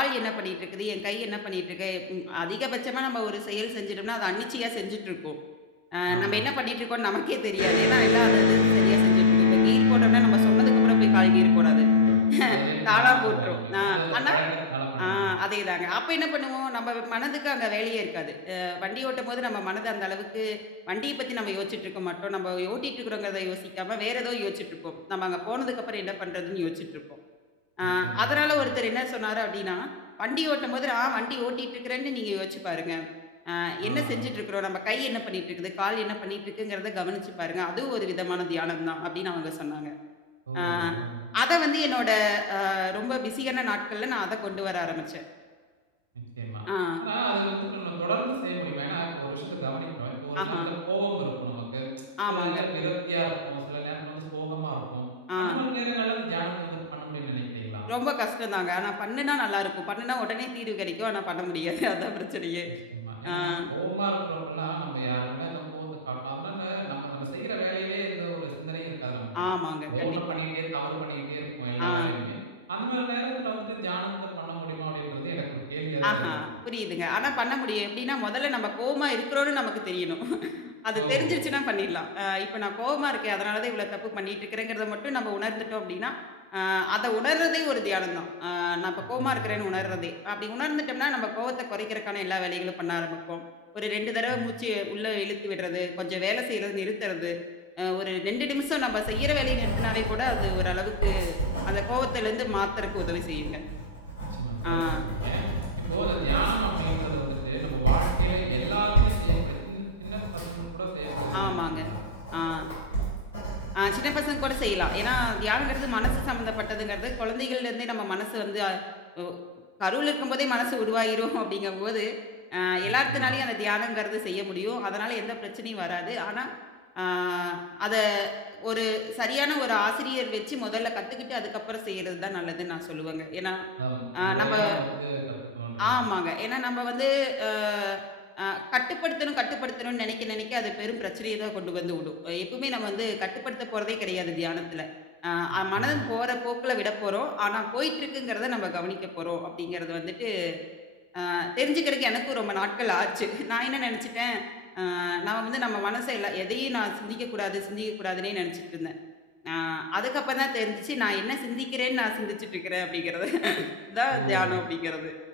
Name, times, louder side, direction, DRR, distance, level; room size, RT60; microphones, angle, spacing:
voice 1, 0.0-5.4 5.9-11.9 12.3-14.4 15.0-20.6 20.9-26.9 27.8-29.9 30.2-33.1 33.5-39.9 40.5-41.0 41.3-45.2 46.7-47.0 50.4-50.7 52.2-52.7 55.3-55.6 57.9-62.7 63.2-63.7 69.3-70.4 71.8-72.2 76.0-86.2 86.5-93.4 93.7-97.4 97.8-101.4 101.7-103.6 104.6-105.1 111.3-111.9 112.3-112.7 113.7-118.8 119.2-119.4 119.8-122.2 122.5-126.5 127.0-133.7 134.1-134.8 135.8-138.0 138.4-144.9 145.2-150.6 151.1-154.4 154.7-158.9 159.4-165.1, left 4 dB, 25° left, 4 dB, 0.3 m, -29 dB
voice 2, 6.1-6.5 12.5-15.3 27.8-28.3 28.6-28.7 33.8-34.3 40.5-41.3 46.1-46.6 47.0-51.9 52.3-55.1 55.4-57.9 62.7-69.3 69.9-72.4 72.7-76.4 77.2-77.3 80.9-81.4 89.2-90.0 94.3-94.5 104.3-105.4 105.9-112.0 122.8-123.3 133.8-136.0 145.7-146.0 164.1-164.6, right 3 dB, 70° right, 2 dB, 0.6 m, -31 dB
Electric guitar, 7.5-13.0, left 5 dB, 70° left, 0.7 m, -20 dB
Writing, 98.4-117.2, right 2 dB, 90° left, 1.5 m, -30 dB
4.0 x 4.0 x 2.5 m, 1.5 s
figure-of-eight pair, 90°, 0 cm